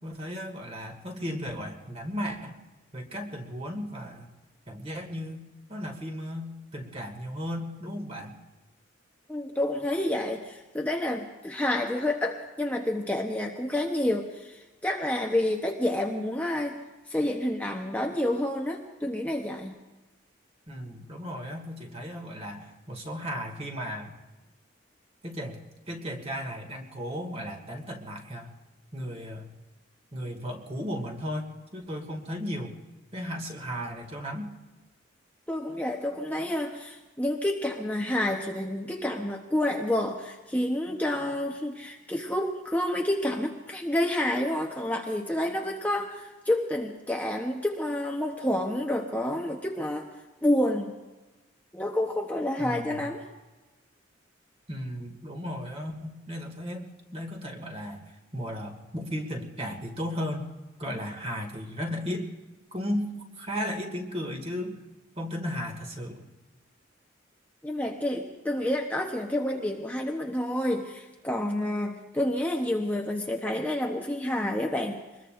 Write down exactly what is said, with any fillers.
Tôi thấy ờ, gọi là nó thiên về gọi ngắn mạng về các tình huống và cảm giác như nó là phim ờ, tình cảm nhiều hơn đúng không bạn? Ừ, tôi cũng thấy như vậy. Tôi thấy là hài thì hơi ít nhưng mà tình cảm thì là cũng khá nhiều. Chắc là vì tác giả muốn ờ, xây dựng hình ảnh đó nhiều hơn á, tôi nghĩ là vậy. Ừ, đúng rồi á, tôi chỉ thấy ờ, gọi là một số hài khi mà cái chàng cái chàng trai này đang cố gọi là tán tỉnh lại ha, người ờ, người vợ cũ của mình thôi, chứ tôi không thấy nhiều cái hạ sự hài này cho lắm. Tôi cũng vậy, tôi cũng thấy ờ, những cái cảnh mà hài chỉ là những cái cảnh mà cua lại vợ khiến cho cái khúc có mấy cái cảnh nó gây hài thôi, còn lại thì tôi thấy nó vẫn có chút tình cảm, chút ờ, mâu thuẫn, rồi có một chút ờ, buồn, nó cũng không phải là Ừ. hài cho lắm. Ừ, đúng rồi á, nên là thấy đây có thể gọi là một là bộ phim tình cảm thì tốt hơn, gọi là hài thì rất là ít, cũng khá là ít tiếng cười chứ không tính là hài thật sự. Nhưng mà cái tôi nghĩ là đó chỉ là cái quan điểm của hai đứa mình thôi, còn ờ, tôi nghĩ là nhiều người còn sẽ thấy đây là bộ phim hài các bạn.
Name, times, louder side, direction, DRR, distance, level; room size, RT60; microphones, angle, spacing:
voice 1, 0.0-2.6 2.9-4.3 4.7-8.3 20.7-24.2 25.2-25.6 25.9-28.5 28.9-29.5 30.1-32.8 33.1-34.5 52.6-53.1 54.7-58.0 58.3-60.5 60.8-62.3 62.7-64.8 65.2-66.3, equal, 30° right, 3 dB, 2.1 m, -35 dB
voice 2, 9.3-16.8 17.1-19.8 35.5-50.1 50.4-50.9 51.7-53.2 67.6-75.0, left 1 dB, 10° left, 1 dB, 0.9 m, -29 dB
24.5 x 21.0 x 2.5 m, 1.1 s
head